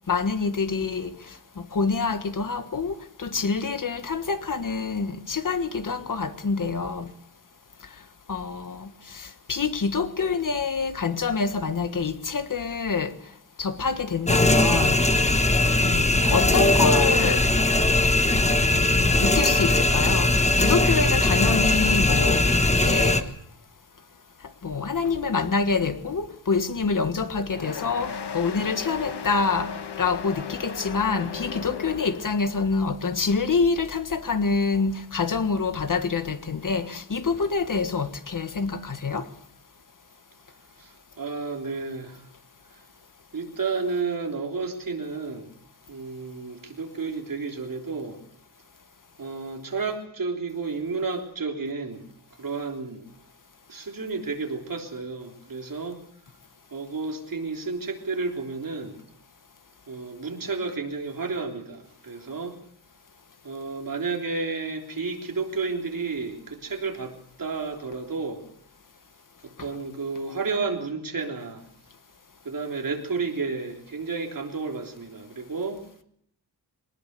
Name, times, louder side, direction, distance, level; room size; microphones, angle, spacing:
voice 1, 0.1-7.1 8.3-13.1 13.6-15.0 15.8-17.4 18.7-20.3 20.6-23.3 24.6-39.3, left 4 dB, 50° left, 1.6 m, -26 dB
sound 1, 14.3-23.2, left 2 dB, 15° left, 1.4 m, -20 dB
sound 2, 27.5-32.6, left 6 dB, 70° left, 1.6 m, -36 dB
voice 2, 40.8-42.2 42.7-42.8 43.3-45.5 45.9-48.2 49.2-52.0 52.4-53.1 53.7-56.0 56.7-59.0 59.9-62.6 63.4-68.4 69.6-71.7 72.5-75.8, right 4 dB, 50° right, 3.6 m, -31 dB
23.0 x 19.5 x 6.8 m
wide cardioid pair, 145°, 42 cm